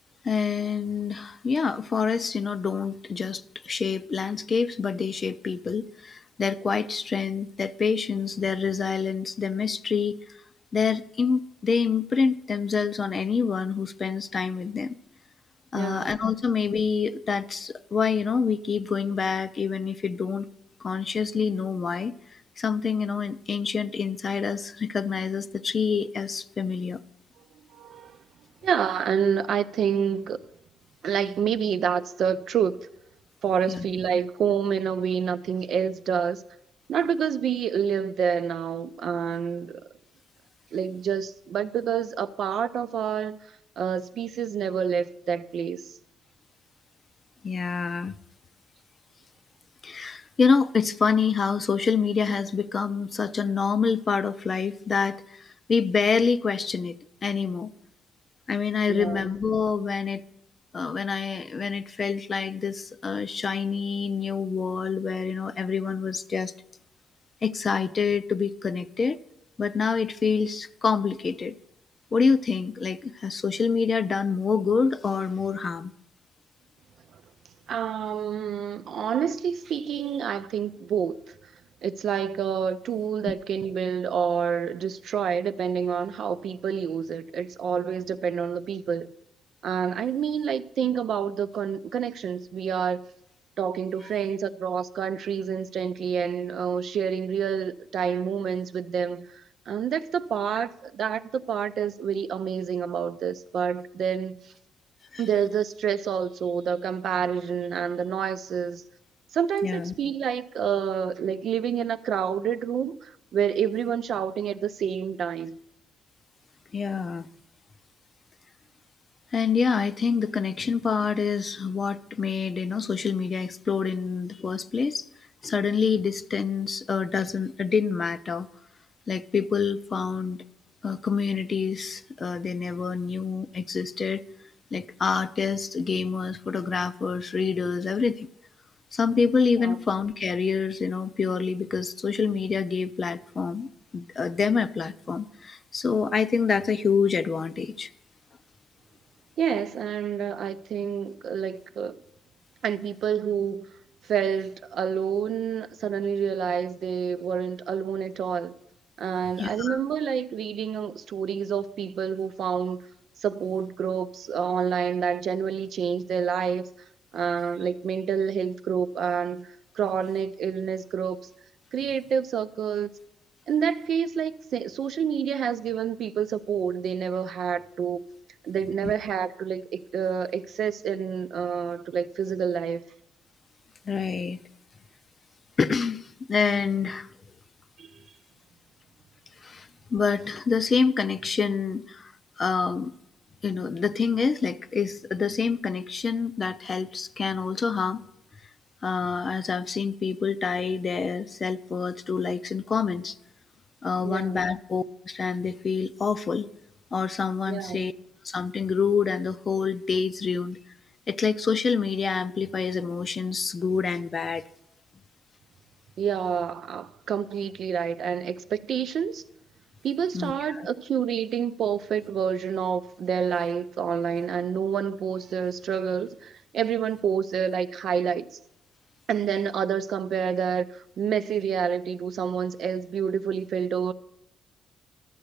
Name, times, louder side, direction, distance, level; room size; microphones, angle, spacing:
voice 1, 0.2-10.3 10.7-14.9 15.7-20.5 20.8-22.1 22.6-27.0 33.7-33.8 47.4-48.2 49.8-57.7 58.5-60.2 60.7-66.5 67.4-69.2 69.6-71.5 72.1-75.9 83.2-83.3 100.6-100.7 105.1-105.2 109.6-109.9 116.7-117.3 119.3-125.1 125.4-128.5 129.1-130.4 130.8-134.2 134.7-138.3 138.9-143.7 143.9-147.9 159.4-159.8 178.8-178.9 183.9-184.4 185.6-187.1 189.4-192.9 193.4-198.0 198.8-203.2 203.8-206.5 206.9-207.9 208.2-210.6 211.1-214.4 220.1-220.3, left 5 dB, 40° left, 0.6 m, -27 dB
voice 2, 15.7-16.1 27.7-28.2 28.6-30.5 31.0-32.9 33.4-36.4 36.9-39.8 40.7-43.4 43.8-45.9 58.9-59.2 77.7-81.3 81.8-89.1 89.6-93.1 93.6-104.4 105.2-108.8 109.3-115.6 139.6-139.8 149.4-152.0 152.6-153.7 154.0-158.5 159.0-162.8 163.2-166.7 167.1-169.5 169.7-171.2 171.7-172.9 173.5-178.0 178.4-182.8 187.8-187.9 204.0-204.5 207.5-207.9 216.0-219.2 219.8-228.4 229.1-233.9, right 7 dB, 65° right, 0.5 m, -28 dB
12.5 x 7.0 x 6.6 m
cardioid pair, 90°, 0 cm